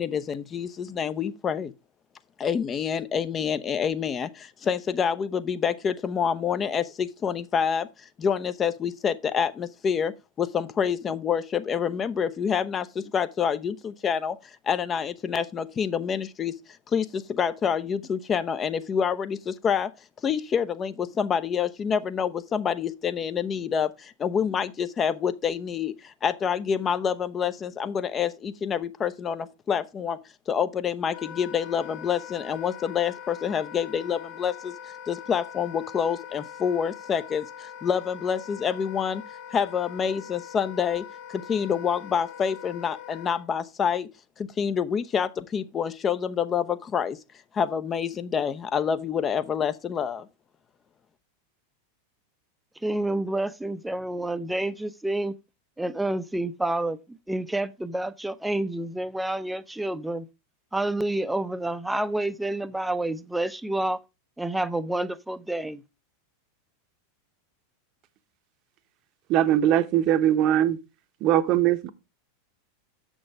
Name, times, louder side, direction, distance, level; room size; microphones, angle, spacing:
voice 1, 0.0-1.7 2.4-16.5 16.9-19.9 20.2-30.2 30.5-39.2 39.5-44.1 44.4-47.2 47.5-50.3, left 7 dB, 25° left, 0.8 m, -27 dB
Wind instrument woodwind instrument, 31.1-43.4, left 9 dB, 50° left, 2.4 m, -42 dB
voice 2, 52.8-55.3 55.8-60.3 60.7-64.0 64.4-65.8, right 1 dB, 5° right, 0.7 m, -29 dB
voice 3, 69.3-70.8 71.2-71.9, right 11 dB, 45° right, 0.9 m, -21 dB
7.7 x 6.4 x 4.7 m
figure-of-eight pair, 90°, 0 cm